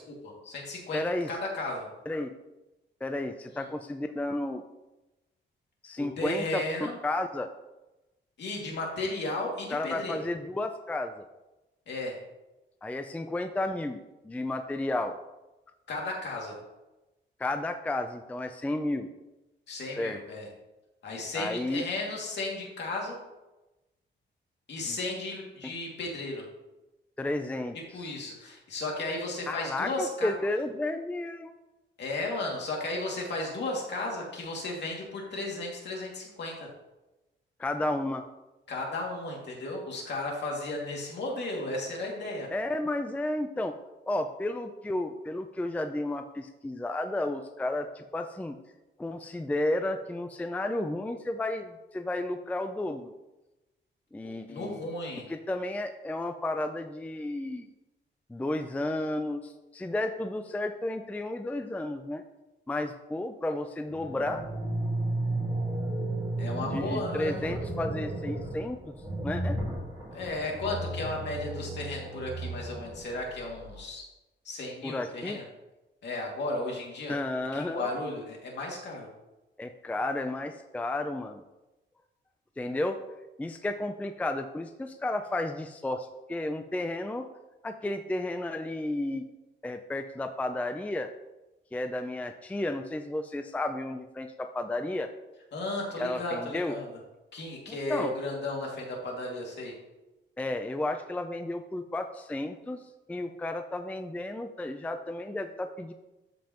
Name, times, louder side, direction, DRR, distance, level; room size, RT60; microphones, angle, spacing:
voice 1, 0.1-1.0 1.3-1.9 6.0-7.0 8.4-10.3 11.9-12.2 15.9-16.6 19.7-20.5 21.0-23.2 24.7-26.5 27.9-30.3 32.0-36.7 38.7-42.5 54.5-55.3 66.4-67.6 70.1-74.1 74.4-75.4 76.0-77.2 77.5-79.1 95.5-96.9 97.3-99.7, left 2 dB, 60° left, -1 dB, 2.3 m, -34 dB
voice 2, 0.9-1.3 2.1-2.3 3.0-4.6 5.8-6.6 7.0-7.5 9.7-11.3 12.8-15.2 17.4-19.1 20.0-20.2 21.3-21.8 24.9-25.0 27.2-28.1 29.5-31.5 37.6-38.2 42.5-43.7 44.1-48.6 49.0-53.1 54.1-54.9 55.3-57.7 58.3-62.2 62.7-64.4 66.7-68.8 69.2-69.6 74.8-75.4 77.1-78.0 79.6-81.4 82.6-83.0 83.4-87.3 87.6-89.2 89.6-91.1 91.7-95.1 96.0-96.7 97.7-98.1 100.4-102.8 103.1-105.9, left 2 dB, 5° left, 7 dB, 0.4 m, -32 dB
sound 1, 63.9-73.8, right 2 dB, 20° right, 2.6 m, -34 dB
13.0 x 5.3 x 2.9 m, 1.0 s
wide cardioid pair, 140°, 20 cm